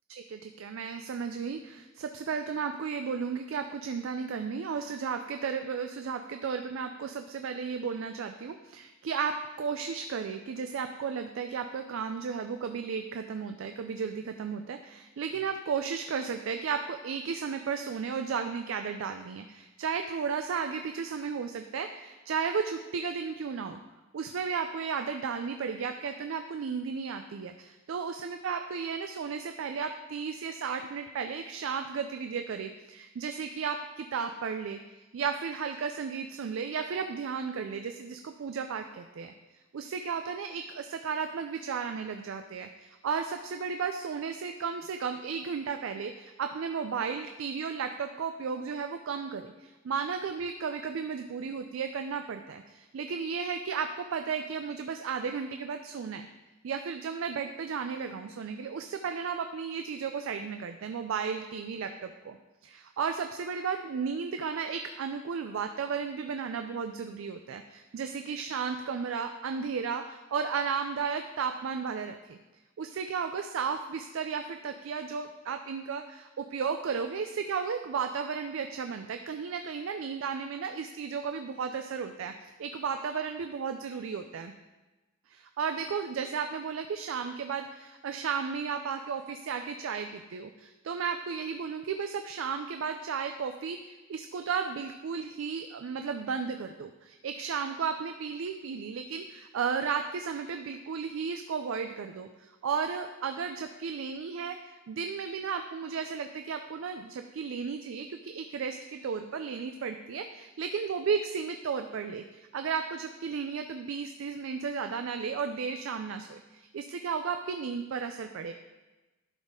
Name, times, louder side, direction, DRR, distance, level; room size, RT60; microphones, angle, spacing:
voice 1, 0.1-23.8 24.1-34.8 35.1-39.3 39.7-56.2 56.6-62.4 62.6-72.4 72.8-84.5 85.3-118.5, right 6 dB, 65° right, 7 dB, 0.4 m, -34 dB
11.5 x 4.0 x 3.7 m, 1.1 s
head